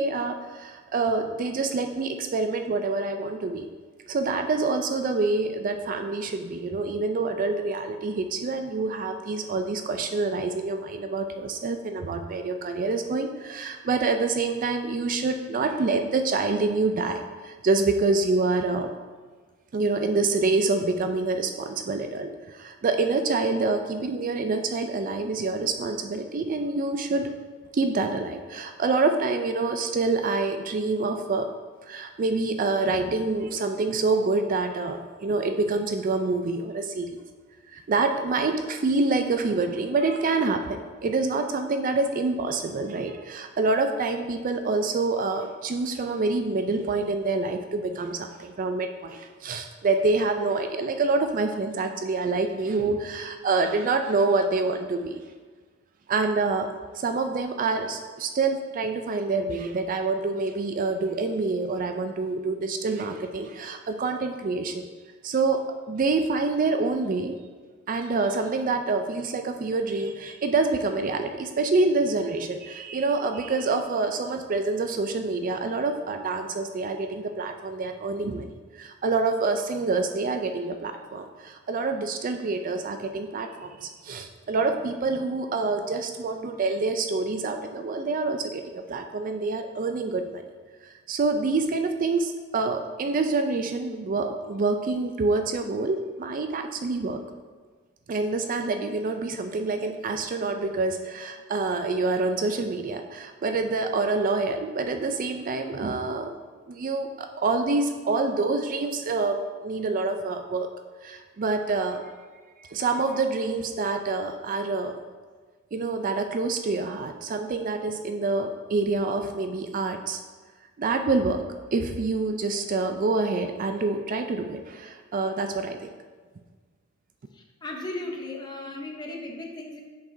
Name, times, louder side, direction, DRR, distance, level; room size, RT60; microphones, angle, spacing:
voice 1, 0.0-3.7 4.1-18.9 19.7-27.3 27.7-31.5 31.9-37.2 37.7-55.2 56.1-56.7 56.9-64.9 65.2-67.3 67.9-90.4 90.8-97.2 98.1-106.3 106.7-110.7 111.0-112.0 112.6-115.0 115.7-120.2 120.8-121.4 121.7-125.9, right 3 dB, 40° right, 6 dB, 0.4 m, -27 dB
voice 2, 127.3-129.8, left 2 dB, 20° left, 1 dB, 0.7 m, -36 dB
7.2 x 5.9 x 2.6 m, 1.4 s
head